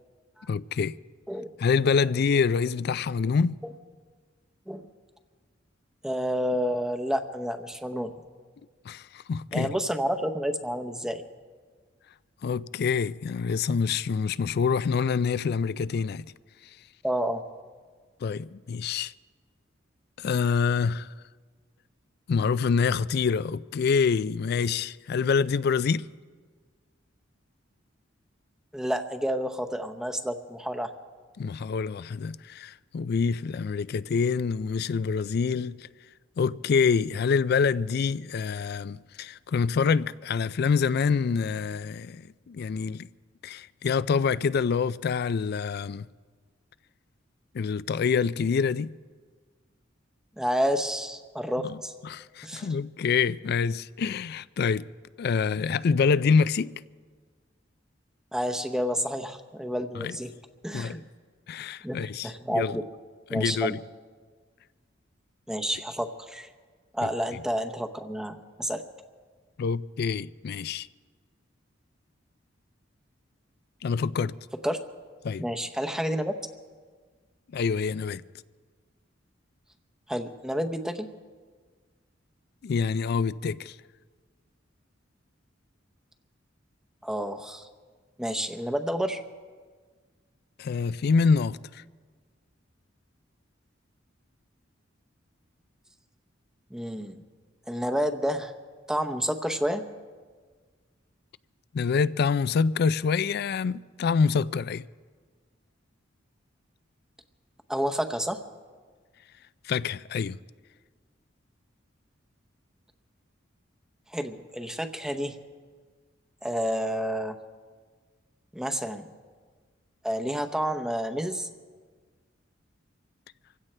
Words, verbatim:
اوكي. هل البلد دي الرئيس بتاعها مجنون؟ آه لا لا مش مجنون. يعني اوكي. بص ما اعرفش اصلا اسمه عامل ازاي. اوكي يعني لسه مش مش مشهور، واحنا قلنا ان هي في الامريكتين عادي. اه اه. طيب ماشي. آه معروف ان هي خطيرة. اوكي ماشي. هل البلد دي البرازيل؟ لا اجابه خاطئه، ناقص لك محاوله واحدة. محاولة واحدة. وفي الامريكتين ومش البرازيل. اوكي. هل البلد دي آه كنا نتفرج على افلام زمان، آه يعني ليها طابع كده اللي هو بتاع ال- آم، الطاقية الكبيرة دي. عاش، قربت. اوكي ماشي. طيب آه البلد دي المكسيك؟ عاش، اجابه صحيحه، بلد نايس. المكسيك. نايس. ماشي يلا. عدت. اجي ماشي دوري. يلا. ماشي هفكر. آه لا اوكي. انت انت فكر، انا اسالك. اوكي ماشي. انا فكرت. فكرت. طيب. ماشي، هل الحاجه دي نبات؟ ايوه هي نبات. حلو، نبات بيتاكل؟ يعني اه بيتاكل. اه. ماشي، النبات ده اخضر؟ آه في منه اكتر. مم. النبات ده طعمه مسكر شويه؟ نبات طعمه مسكر شوية. طعمه مسكر ايوه. هو فاكهه صح؟ فاكهة ايوه. حلو، الفاكهه دي آه مثلا آه ليها طعم آه مزز؟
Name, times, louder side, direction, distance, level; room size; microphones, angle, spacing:
voice 1, 0.5-0.9 1.6-3.6 8.9-9.7 12.4-16.3 18.2-19.1 20.2-21.1 22.3-26.1 31.4-35.9 36.4-43.1 43.4-46.1 47.5-48.9 51.6-51.8 52.0-54.8 55.2-56.7 60.0-60.1 60.7-61.0 61.5-62.8 63.3-63.8 67.0-67.4 69.6-70.9 73.8-74.3 75.2-75.4 77.5-78.2 82.6-83.8 90.6-91.8 101.7-104.8 109.7-110.4, left 5 dB, 55° left, 0.4 m, -26 dB
voice 2, 6.0-8.1 9.5-11.2 17.0-17.4 28.7-30.9 50.4-51.9 52.4-52.7 58.3-60.3 60.6-61.0 61.8-62.8 63.3-63.8 65.5-66.5 66.9-68.8 74.6-74.8 75.4-76.4 80.1-81.1 87.0-87.7 88.2-89.2 96.7-97.2 97.7-98.5 98.9-99.8 107.7-108.4 114.1-115.3 116.4-117.4 118.5-119.1 120.0-121.5, equal, 5° right, 0.8 m, -29 dB
25.0 x 16.0 x 3.3 m
head